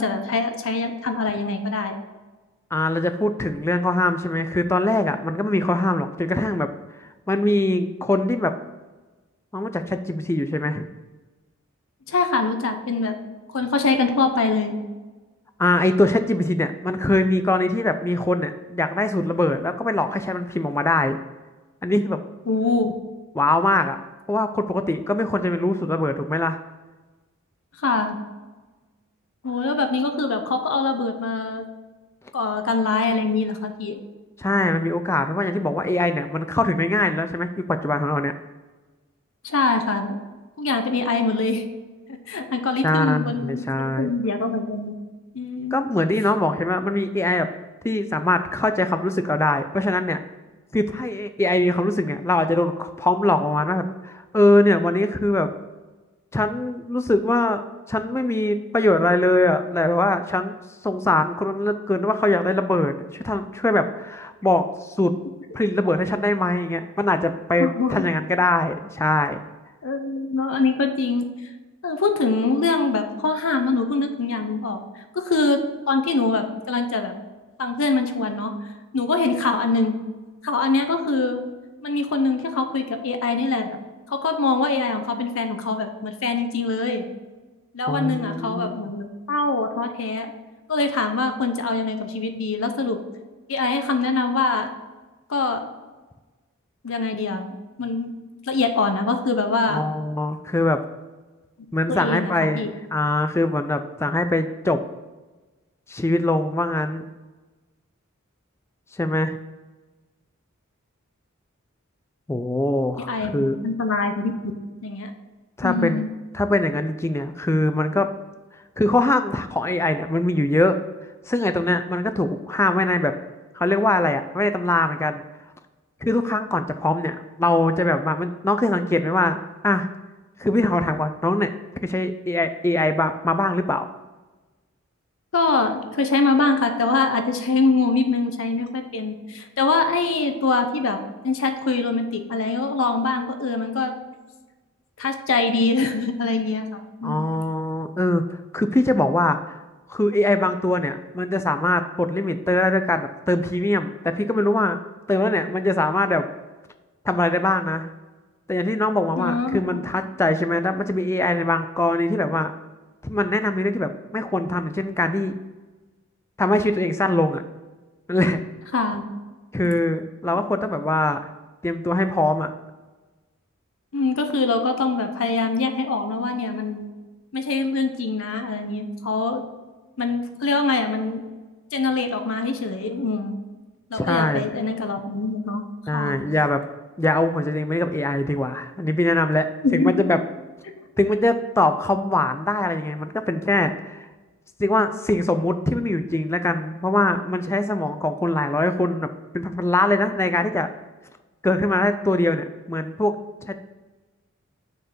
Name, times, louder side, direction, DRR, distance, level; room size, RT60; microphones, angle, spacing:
voice 1, 0.0-2.0 12.1-13.1 13.5-14.8 22.5-22.9 27.8-28.2 29.4-31.7 32.3-34.0 39.4-40.1 40.6-41.6 42.1-44.9 45.3-45.8 67.6-68.0 69.8-71.3 71.8-74.8 75.1-77.1 77.6-78.5 78.9-80.0 80.4-81.4 81.8-83.8 84.1-87.0 87.7-90.3 90.7-93.0 93.5-94.7 95.3-95.7 96.8-98.1 98.5-99.8 101.9-102.7 113.1-114.3 114.8-115.1 115.6-116.1 135.3-143.9 145.0-147.3 159.2-159.6 168.7-169.0 169.6-169.7 173.9-176.9 177.3-179.4 180.0-181.2 181.7-183.4 183.9-185.6 185.9-186.2 189.6-190.1, left 3 dB, 70° left, 8 dB, 0.6 m, -23 dB
voice 2, 2.7-6.7 7.3-8.5 9.5-10.9 15.6-21.2 21.8-22.2 23.3-24.0 24.3-26.6 34.4-38.3 42.8-44.1 45.7-47.5 47.8-50.2 50.7-55.5 56.3-57.6 57.9-60.6 60.8-65.1 65.5-69.4 87.9-88.9 99.7-100.8 101.7-104.8 105.9-107.0 109.0-109.4 112.3-113.6 115.6-116.0 116.3-118.1 118.8-120.8 121.3-123.1 123.5-125.2 126.0-129.4 129.6-129.9 130.4-131.5 131.8-133.8 147.0-148.2 148.5-149.4 149.9-154.8 155.1-156.3 157.1-157.9 158.5-162.5 163.0-165.4 166.4-167.4 168.1-168.4 169.5-171.3 171.6-172.5 183.9-184.5 185.9-186.6 187.0-190.2 191.0-194.1 194.6-200.7 201.4-203.2 203.4-203.7, left 2 dB, 10° left, 9 dB, 0.3 m, -22 dB
6.4 x 4.5 x 5.9 m, 1.2 s
head